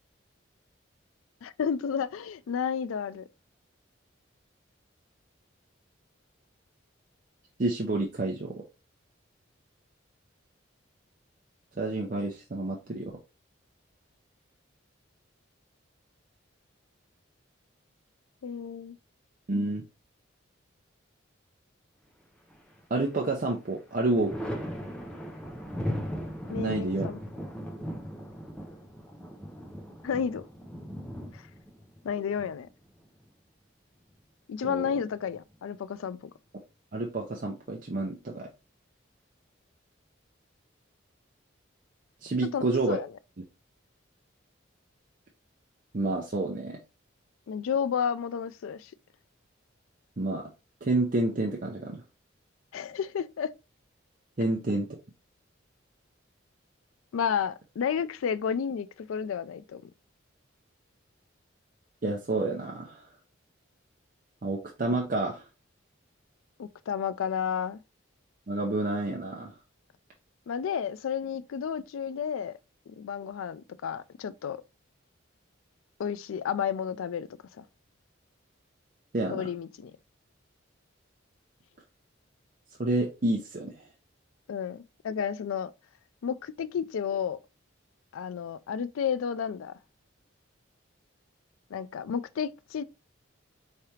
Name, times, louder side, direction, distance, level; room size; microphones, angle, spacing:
voice 1, 1.4-3.3 18.4-19.0 26.5-27.2 30.0-30.4 31.3-31.4 32.0-32.7 34.5-36.3 42.5-43.1 47.5-48.9 52.7-53.5 57.1-59.8 66.6-67.8 70.5-72.6 72.9-74.6 76.0-77.3 77.6-77.7 79.3-79.9 84.5-85.7 86.2-87.4 88.1-89.8 91.7-92.8, left 7 dB, 85° left, 0.3 m, -31 dB
voice 2, 7.6-8.6 11.8-13.1 19.5-19.9 22.9-24.6 26.6-27.1 34.6-34.9 36.9-38.5 42.2-43.0 45.9-46.8 50.2-50.5 50.8-52.0 54.4-54.9 62.0-63.1 64.4-65.5 68.5-69.6 79.1-79.4 82.8-83.8, right 2 dB, 40° right, 0.6 m, -29 dB
Thunder, 22.5-23.3 23.6-33.2 34.7-35.5, equal, 5° left, 0.6 m, -38 dB
4.7 x 3.3 x 2.8 m
head